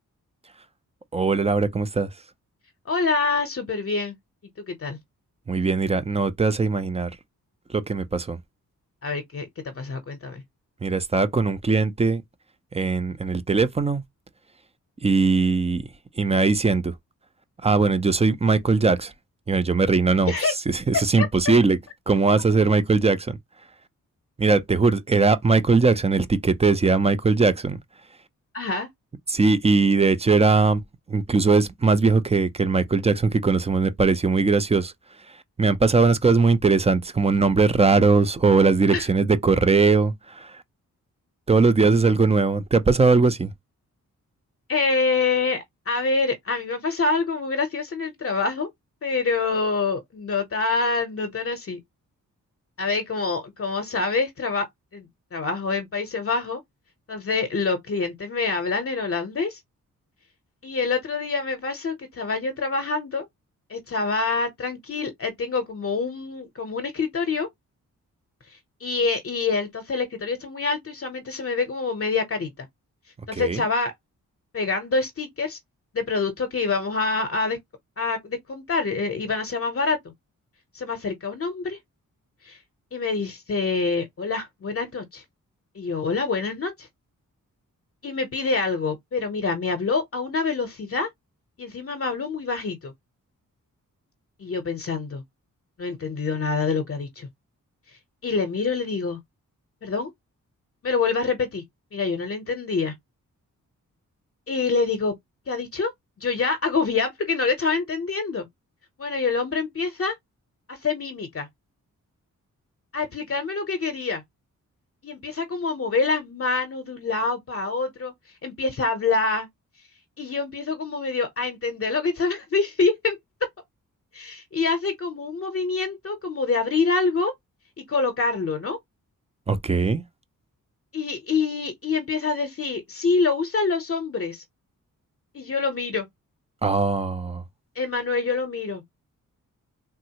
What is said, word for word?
Hola Laura, ¿cómo estás? Hola, súper bien. ¿Y tú qué tal? Muy bien, mira, no te vas a imaginar lo que me pasó. A ver, ¿qué, qué te ha pasado? Cuéntame. Mira, estaba con un cliente en, en el teléfono y, y me va diciendo, ah, bueno, yo soy Michael Jackson. Y bueno, yo me reí, no, no, pues, eso es imposible. ¿Cómo vas a ser Michael Jackson? Mira, te juro, era Michael Jackson, el tiquete decía Michael Jackson. Ajá. Sí, y de hecho era, incluso es más viejo que, que el Michael Jackson que conocemos, me pareció muy gracioso. Me han pasado unas cosas muy interesantes, como nombres raros o las direcciones de correo. Todos los días es algo nuevo. ¿Te ha pasado algo así? Eh, a ver, a mí me ha pasado algo muy gracioso en el trabajo, pero no tan, no tan así. A ver, como, como sabes, traba- eh, trabajo en Países Bajos, entonces los clientes me hablan en holandés. Y el otro día me pasó que estaba yo trabajando, estaba tranquila, tengo como un, como un escritorio. Y, eh, y entonces el escritorio está muy alto y solamente se me ve como media carita. Ok, Entonces estaba pegando stickers de productos que íbamos a, a desco- a descontar, eh, iban a ser más baratos. Se me acerca un hombre y me dice, hola, buenas noches. Y yo, hola, buenas noches. Y me pide algo, pero mira, me habló a una velocidad y encima me habló muy bajito. Y yo pensando, no he entendido nada de lo que ha dicho. Y le miro y le digo, perdón. Me lo vuelve a repetir. Mira, yo no le entendía. Y le digo, ¿qué ha dicho? Yo ya agobiada porque no le estaba entendiendo. Bueno, y el hombre empieza a hacer mímica, a explicarme lo que quería. Y empieza como a mover las manos de un lado para otro. Empieza a hablar. Y yo empiezo como medio a entender lo que estaba diciendo. Y hace como un movimiento como de abrir algo y colocarlo, ¿no? ok. Y, y, y empieza a decir, sí, lo usan los hombres. Y yo lo miro. Ah, Emanuel, yo lo miro.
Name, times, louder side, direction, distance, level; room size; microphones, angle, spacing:
voice 1, 1.1-2.1 5.5-7.1 7.7-8.4 10.8-12.2 12.7-14.0 15.0-15.8 16.2-16.9 17.6-19.1 19.5-20.3 20.9-21.8 22.1-23.4 24.4-27.8 29.3-30.8 31.1-34.9 35.6-40.5 41.5-43.5 73.3-73.6 129.5-130.0 136.6-137.4, right 4 dB, 20° right, 0.4 m, -20 dB
voice 2, 2.9-4.2 4.7-5.0 9.0-10.4 20.3-20.5 21.2-21.3 28.5-28.9 38.9-39.1 44.7-48.7 49.0-51.8 52.8-54.7 54.9-56.6 57.1-59.6 60.6-63.2 63.7-67.5 68.5-72.7 73.3-73.9 74.5-75.6 75.9-77.6 78.0-80.0 80.7-81.8 82.4-82.6 82.9-85.2 85.7-86.9 88.0-91.1 91.6-92.9 94.4-95.2 95.8-97.3 98.2-99.2 99.8-100.1 100.8-101.6 101.9-102.9 104.5-105.2 105.5-105.9 106.2-108.5 109.0-110.1 110.7-111.5 112.9-114.2 115.0-118.1 118.4-119.5 120.2-123.2 124.1-127.3 127.8-128.8 130.9-134.4 135.3-136.1 137.8-138.8, left 4 dB, 45° left, 0.7 m, -26 dB
3.5 x 2.0 x 2.8 m
cardioid pair, 90°, 32 cm